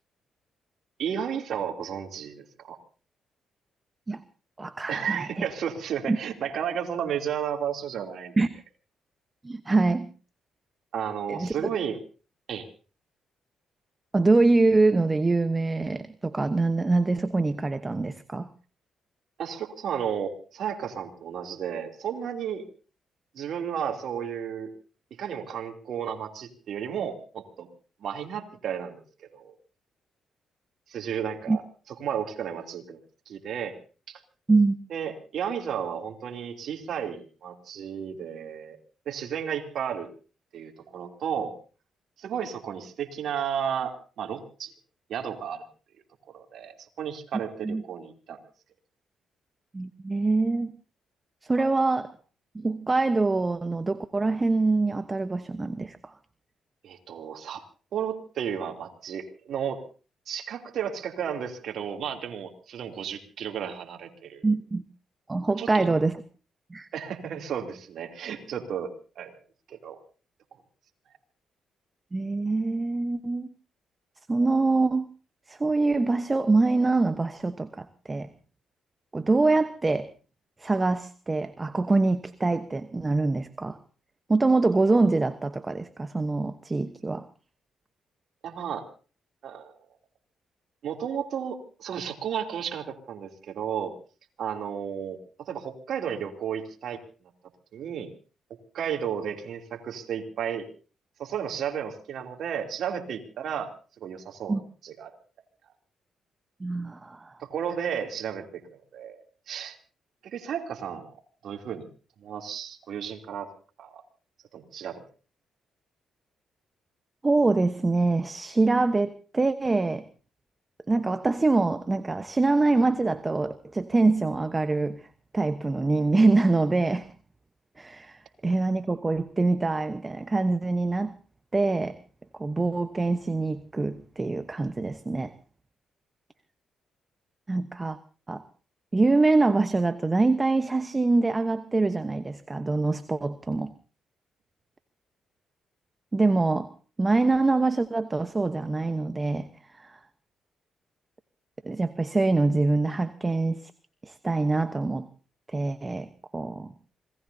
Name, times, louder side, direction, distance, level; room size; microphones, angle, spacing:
voice 1, 1.0-2.8 4.9-8.3 10.9-12.0 12.5-12.7 19.4-22.6 23.3-24.7 25.1-27.7 28.0-29.5 30.9-31.6 32.0-33.0 33.3-33.8 34.1-34.2 34.9-38.8 39.0-40.1 40.5-41.5 42.2-44.7 45.1-45.7 46.3-48.4 56.8-57.6 57.9-59.8 60.3-64.5 65.6-65.9 66.9-69.4 69.7-70.0 88.4-88.8 89.4-89.7 90.8-93.9 94.4-97.0 97.7-98.1 98.7-100.7 101.2-103.7 104.0-105.1 107.4-109.8 110.2-111.1 111.4-111.9 112.2-113.5 113.8-114.0 114.5-115.0, right 8 dB, 70° right, 3.1 m, -33 dB
voice 2, 4.6-5.5 6.1-6.2 8.4-8.5 9.4-10.1 11.3-11.5 14.1-18.5 31.5-31.6 34.5-34.8 47.6-47.8 49.7-50.7 51.5-52.1 52.5-56.1 64.4-64.8 65.3-66.2 66.7-66.9 72.1-73.5 74.3-75.1 75.5-78.3 79.1-80.1 80.6-83.8 84.3-87.3 104.5-104.6 106.6-107.3 117.2-120.0 120.9-125.1 125.3-127.1 127.8-131.1 131.5-132.0 132.3-135.3 137.5-138.0 138.3-138.4 138.9-143.7 146.1-146.7 147.0-150.0 151.6-153.7 154.0-155.1 155.5-156.7, right 3 dB, 25° right, 1.1 m, -24 dB
27.0 x 18.5 x 2.8 m
supercardioid pair, 60°, 0 cm